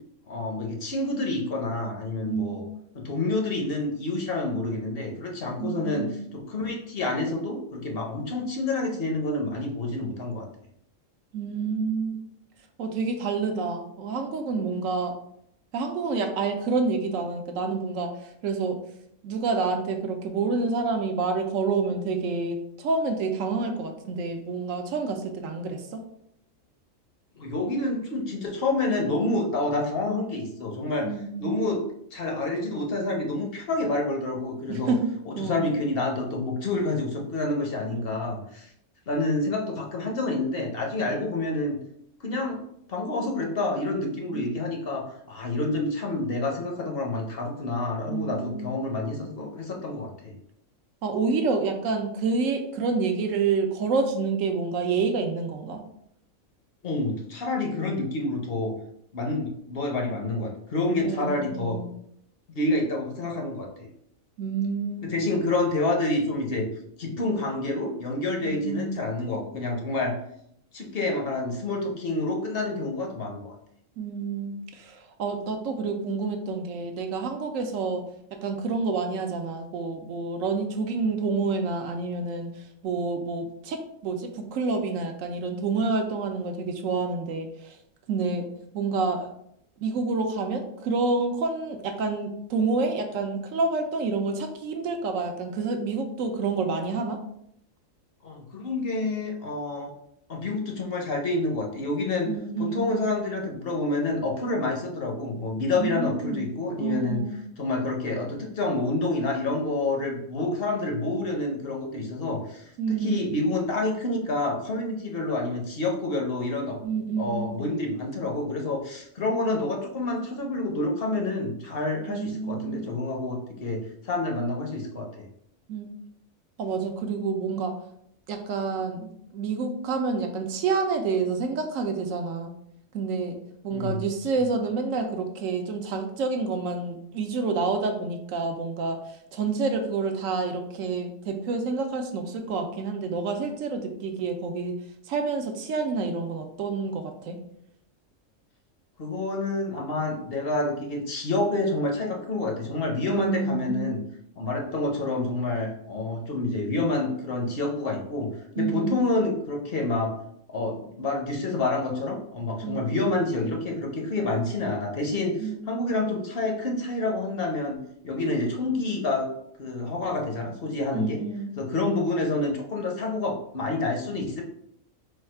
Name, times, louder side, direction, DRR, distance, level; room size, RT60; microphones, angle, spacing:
voice 1, 0.3-2.7 2.9-10.5 27.4-31.1 31.4-31.8 32.1-34.9 35.3-38.7 39.1-41.8 42.2-42.6 42.9-50.3 56.8-58.7 59.1-61.8 62.6-63.7 65.0-66.7 67.0-70.2 70.7-73.6 98.2-99.9 100.3-102.3 102.6-107.2 107.6-116.8 117.2-125.2 133.7-134.0 149.0-154.0 154.4-160.2 160.5-169.3 169.6-171.2 171.6-174.4, left 2 dB, 55° left, 1 dB, 0.8 m, -28 dB
voice 2, 2.3-2.6 5.6-6.2 11.3-12.2 12.8-15.1 15.7-18.8 19.2-26.0 31.0-31.6 34.7-35.6 37.9-38.0 44.3-44.4 48.1-48.7 51.0-55.8 61.0-61.9 64.4-65.1 68.4-69.0 74.0-78.0 78.4-82.5 82.8-87.8 88.1-88.5 88.7-89.3 89.8-97.2 102.3-102.9 105.7-106.5 106.8-107.4 112.8-113.2 116.8-117.6 122.1-122.8 125.7-125.9 126.6-127.7 128.3-132.5 132.9-133.4 133.6-139.0 139.3-144.8 145.1-147.4 153.1-153.9 158.6-159.0 162.6-163.0 165.4-165.6 170.9-171.5, right 4 dB, 75° right, 5 dB, 1.0 m, -28 dB
4.3 x 2.3 x 4.4 m, 0.73 s
omnidirectional pair, 1.4 m